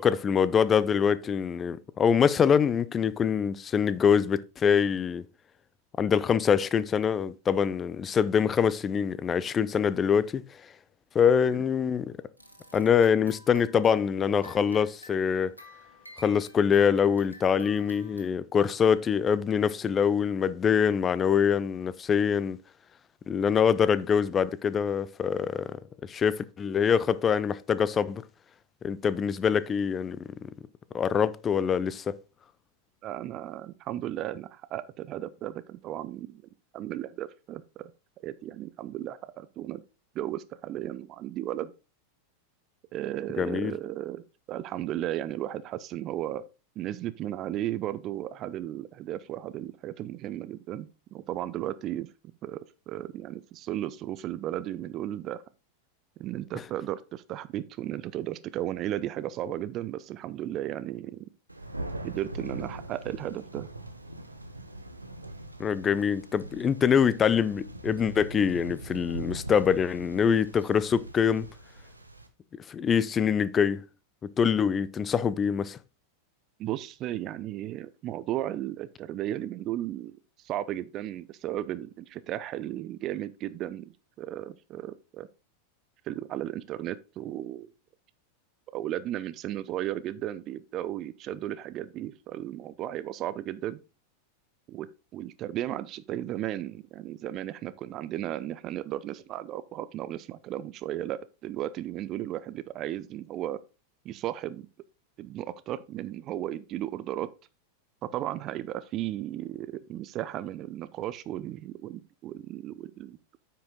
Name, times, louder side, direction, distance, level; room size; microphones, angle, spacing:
voice 1, 0.0-5.2 6.0-10.4 11.1-12.1 12.7-15.5 16.2-22.6 23.3-28.2 28.8-30.5 30.9-32.2 43.4-43.7 65.6-71.5 72.7-73.8 74.2-75.8, left 7 dB, 20° left, 0.6 m, -24 dB
sound 1, 12.4-18.3, left 1 dB, 90° left, 1.9 m, -51 dB
voice 2, 33.0-36.4 36.7-37.9 38.2-39.8 40.1-41.7 42.9-44.2 44.5-46.5 46.8-52.1 52.4-55.4 56.2-61.3 62.0-63.7 76.6-85.3 86.0-87.7 88.7-93.8 94.7-94.9 95.1-103.6 104.0-104.7 105.2-107.3 108.0-113.4, right 13 dB, 35° right, 0.6 m, -35 dB
Thunder, 61.5-72.3, right 1 dB, 85° right, 1.2 m, -41 dB
9.5 x 6.1 x 3.8 m
figure-of-eight pair, 90°, 0 cm